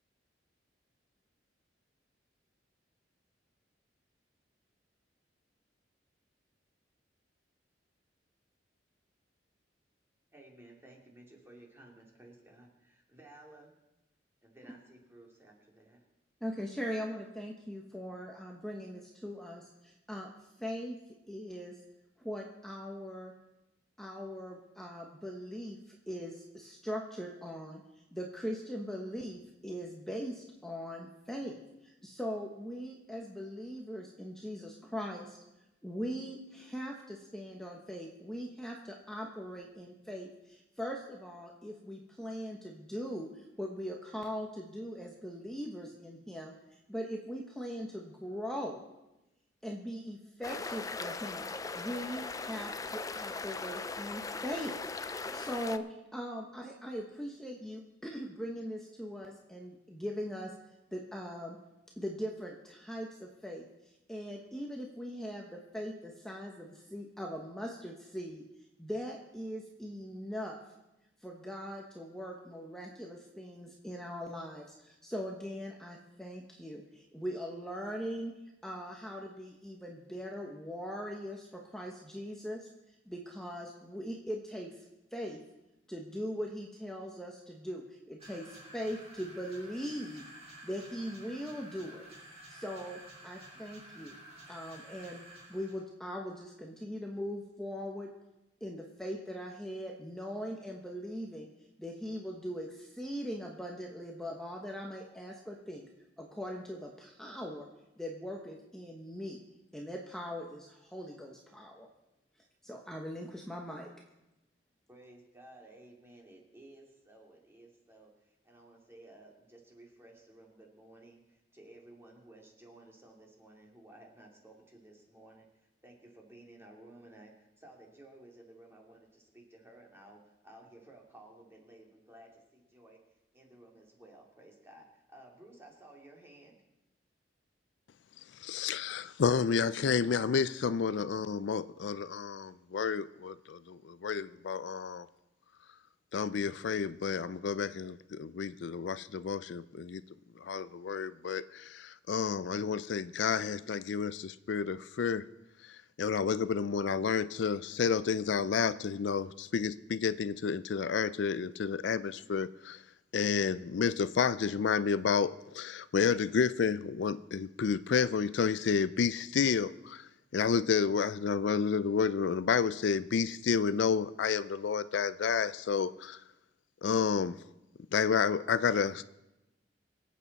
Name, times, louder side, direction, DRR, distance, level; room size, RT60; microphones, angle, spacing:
voice 1, 10.3-13.8 14.4-16.0 114.9-133.0 133.3-136.6, right 1 dB, 15° right, 0 dB, 2.4 m, -56 dB
voice 2, 16.4-20.3 20.6-21.0 21.3-21.8 22.2-23.3 24.0-27.8 28.1-35.4 35.8-46.5 46.9-48.8 49.6-51.5 51.7-54.8 55.1-60.5 60.9-61.6 62.0-63.6 64.1-68.4 68.8-70.6 71.2-78.3 78.6-82.7 83.1-84.8 85.1-85.4 85.9-90.3 90.6-92.0 92.5-94.2 94.5-95.2 95.5-98.1 98.6-101.5 101.8-105.8 106.2-107.7 108.0-109.4 109.7-111.9 112.6-113.9, equal, 5° left, 0 dB, 1.1 m, -40 dB
sound 1, 50.4-55.8, left 4 dB, 20° left, 0.4 m, -39 dB
sound 2, 88.2-95.8, right 1 dB, 35° right, 3.4 m, -52 dB
voice 3, 138.4-145.1 146.1-150.0 150.4-155.2 155.6-162.8 163.1-176.2 176.8-177.4 177.9-179.0, left 6 dB, 75° left, 15 dB, 0.4 m, -30 dB
24.0 x 8.4 x 4.1 m, 0.96 s
head